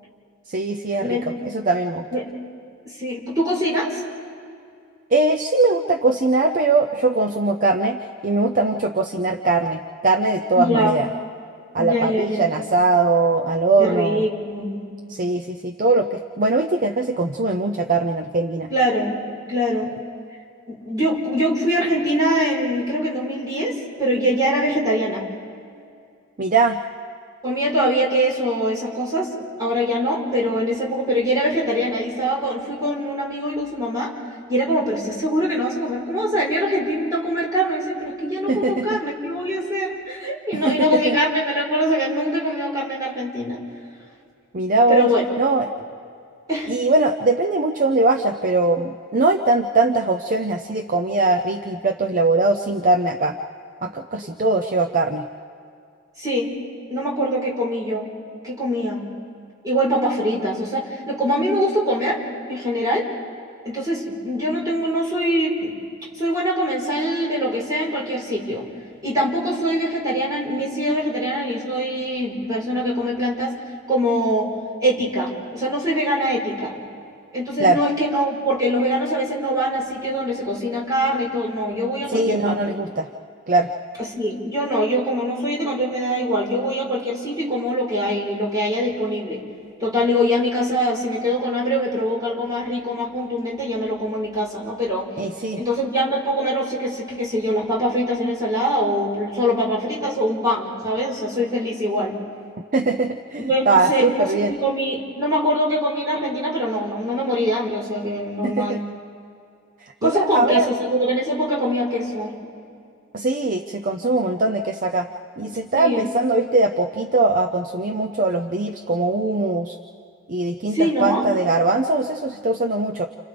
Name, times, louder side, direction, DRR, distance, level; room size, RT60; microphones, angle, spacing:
voice 1, 0.5-1.2 1.4-2.0 5.1-11.1 11.7-14.2 15.1-18.7 26.4-26.8 38.5-39.0 40.5-41.2 44.5-45.1 45.4-45.6 46.7-53.3 53.8-55.2 77.6-77.8 82.1-83.1 83.5-83.7 95.2-95.6 102.7-104.5 108.4-108.8 110.0-110.7 113.1-115.1 115.4-119.8 120.3-123.1, right 2 dB, 40° right, 5 dB, 0.6 m, -21 dB
voice 2, 3.0-4.0 10.5-11.0 11.8-12.5 13.8-14.8 18.7-19.2 19.5-19.9 20.7-25.2 27.4-34.1 34.5-43.6 44.9-45.2 46.5-46.7 56.2-56.5 56.9-58.1 58.4-59.0 59.6-62.2 62.5-63.1 63.6-65.8 66.2-68.7 69.0-73.5 73.9-74.5 74.8-76.7 77.3-82.7 84.1-89.4 89.8-95.1 95.6-102.2 103.5-108.8 110.0-112.3 115.7-116.1 120.7-121.3, equal, 20° right, -4 dB, 4.6 m, -23 dB
30.0 x 30.0 x 3.5 m, 2.4 s
head